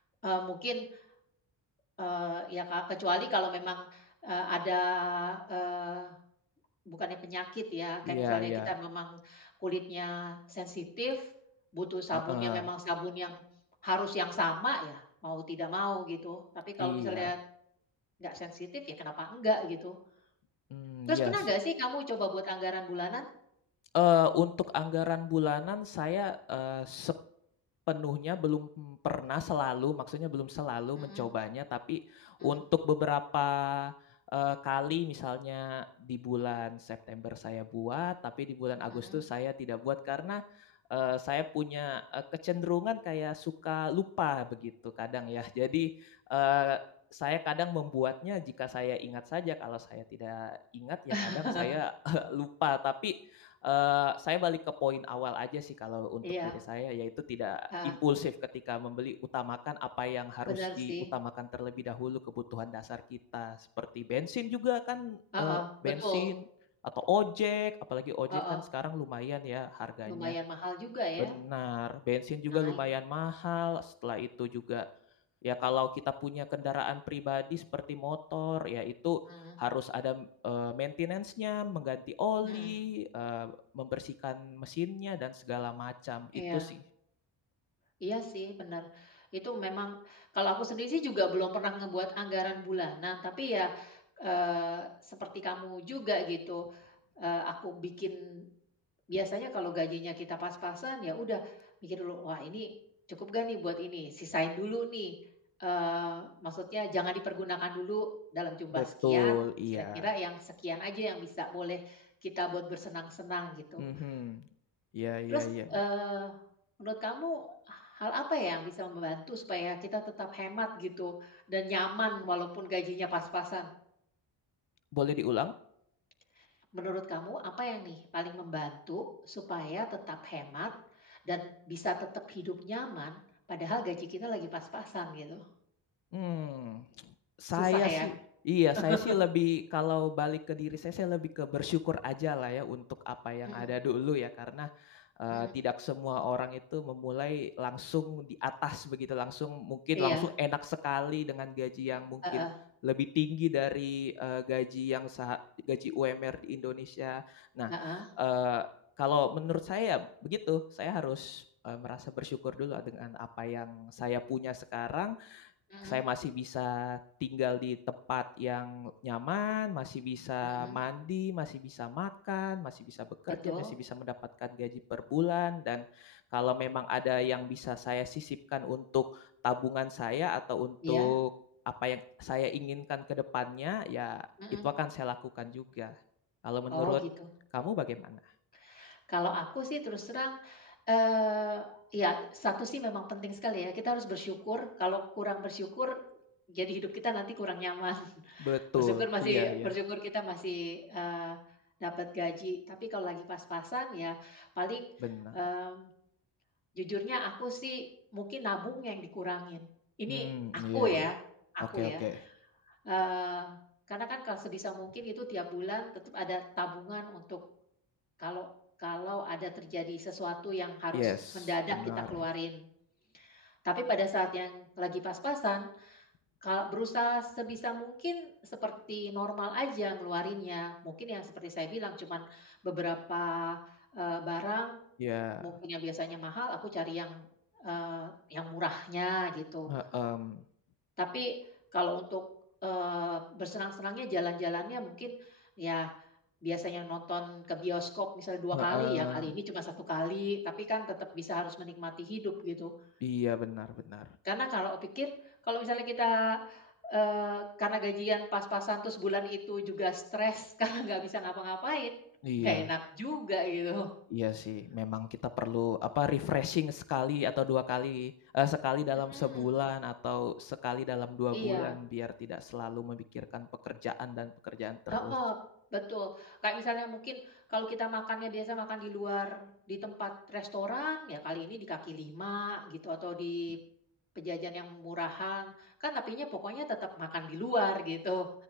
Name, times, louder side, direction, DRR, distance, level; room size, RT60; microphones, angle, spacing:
voice 1, 0.2-1.0 2.0-6.2 6.9-11.3 11.7-13.4 13.8-16.4 16.8-17.4 18.2-20.0 21.1-23.3 31.0-31.3 38.9-39.2 51.1-51.7 56.2-56.6 57.7-57.9 60.5-61.1 65.3-66.3 68.3-68.6 70.1-71.3 72.5-72.8 79.3-79.6 82.4-82.7 86.3-86.7 88.0-98.4 99.1-102.7 103.2-105.1 105.6-109.4 109.7-114.1 115.3-116.4 116.8-123.7 126.7-130.7 131.0-132.0 132.3-133.2 133.5-135.5 137.5-138.1 138.9-139.0 143.4-143.7 145.3-145.5 149.9-150.3 152.2-152.5 157.7-158.1 165.7-166.0 170.4-170.8 173.4-173.7 180.8-181.1 184.4-184.7 186.7-187.3 188.5-196.2 196.5-201.4 201.8-204.9 205.3-205.9 206.7-207.9 208.1-209.7 210.0-210.3 210.5-211.2 211.5-212.0 212.8-213.6 213.9-217.4 218.2-218.5 218.8-221.8 222.1-222.7 223.1-226.0 226.4-234.8 235.4-237.3 237.6-239.7 241.0-241.3 241.7-242.2 242.6-245.9 246.4-252.7 254.2-261.9 262.4-263.9 269.1-269.5 271.3-271.7 274.9-275.4 275.7-283.6 284.2-288.3, left 1 dB, 20° left, 0 dB, 2.1 m, -35 dB
voice 2, 8.1-8.7 12.1-12.7 16.8-17.3 20.7-21.5 23.9-27.2 27.9-33.9 34.3-46.8 47.1-56.2 56.5-58.3 58.7-62.2 62.5-63.0 63.3-66.4 67.1-70.3 71.2-74.9 75.4-79.2 79.6-86.8 108.7-110.0 113.8-114.4 114.9-115.6 124.9-125.6 136.1-137.1 137.4-138.1 138.4-152.5 152.8-155.4 155.7-158.7 159.0-165.5 165.8-167.8 168.1-174.1 174.4-181.3 181.7-184.3 184.6-186.0 186.4-187.0 187.5-188.3 198.4-199.7 205.0-205.4 210.1-211.0 211.7-212.2 220.9-222.1 235.0-235.6 239.7-240.4 248.5-249.3 253.0-254.1 262.2-262.7 264.1-275.1, left 11 dB, 70° left, 12 dB, 0.6 m, -33 dB
24.0 x 14.0 x 2.3 m, 0.73 s
wide cardioid pair, 170°, 44 cm